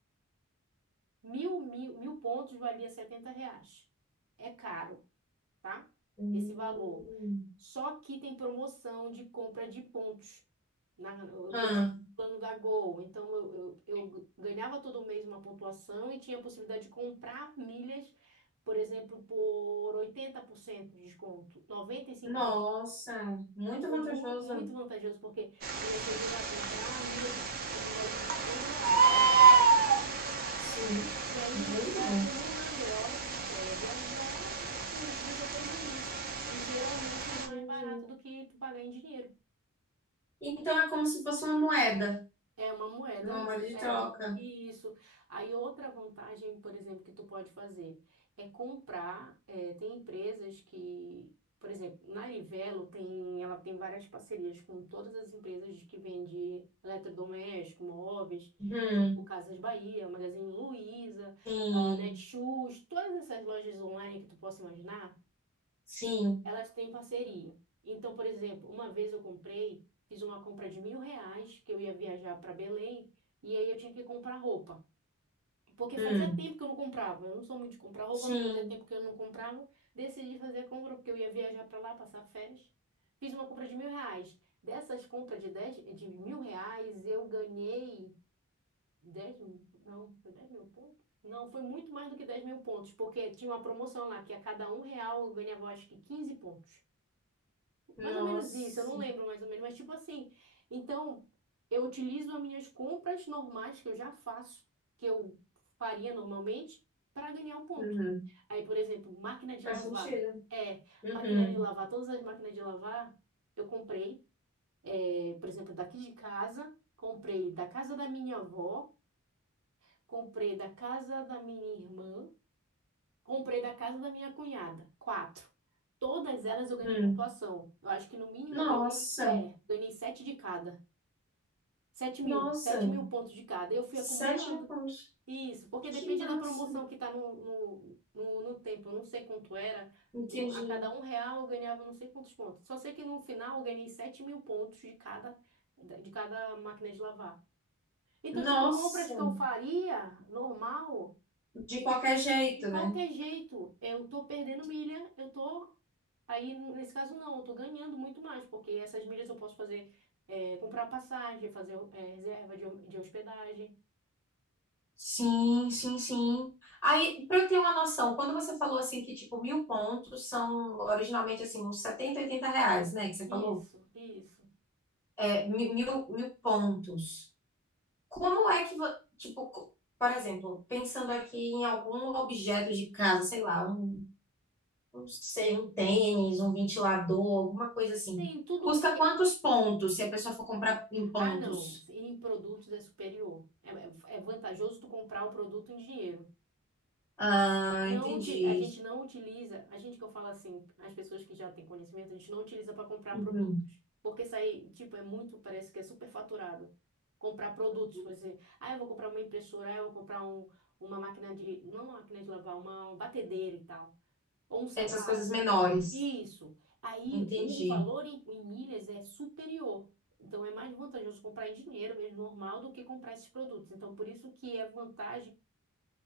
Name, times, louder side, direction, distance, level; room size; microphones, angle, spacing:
voice 1, 1.2-3.8 4.4-5.0 5.6-5.9 6.3-7.0 7.6-10.4 11.0-11.8 12.2-18.4 18.7-22.6 23.7-29.5 31.3-34.6 34.9-36.1 36.5-39.3 42.6-44.0 44.3-47.9 48.4-51.3 51.6-58.5 59.0-65.2 66.4-67.6 67.8-69.8 70.1-73.1 73.4-74.8 75.8-79.7 79.9-82.6 83.2-84.3 84.6-88.2 89.0-90.9 91.2-96.6 98.0-101.3 101.7-104.6 105.0-105.4 105.8-106.8 107.2-107.9 108.5-110.1 110.5-113.2 113.6-114.2 114.8-116.7 117.0-118.9 120.1-122.3 123.3-125.5 126.0-130.8 132.0-134.7 135.3-140.0 140.3-145.4 145.8-147.4 148.2-151.1 152.7-155.7 156.3-159.9 160.3-163.8 173.3-174.5 188.2-189.0 191.2-196.3 197.8-203.5 204.0-206.7 207.2-210.5 210.8-213.9 214.5-215.2 215.9-216.5 216.8-219.9 220.2-225.3, right 3 dB, 80° right, 0.8 m, -40 dB
voice 2, 6.2-7.4 11.5-12.0 22.2-24.7 30.6-31.1 31.5-32.4 37.3-38.0 40.4-42.2 43.2-44.4 58.6-59.2 61.5-62.2 65.9-66.5 76.0-76.4 78.3-78.7 98.0-98.4 107.8-108.2 109.6-110.4 111.0-111.6 126.8-127.3 128.5-129.4 132.2-133.0 134.2-135.0 136.0-136.8 140.1-140.9 148.3-149.4 151.7-152.9 165.0-173.6 175.2-177.2 178.1-179.7 180.0-184.1 184.9-188.3 188.6-191.7 197.2-198.7 203.1-203.6 214.8-215.9 217.1-217.8, equal, 10° left, 1.3 m, -32 dB
Bird, 25.6-37.5, right 5 dB, 45° right, 0.5 m, -29 dB
2.5 x 2.1 x 2.6 m
head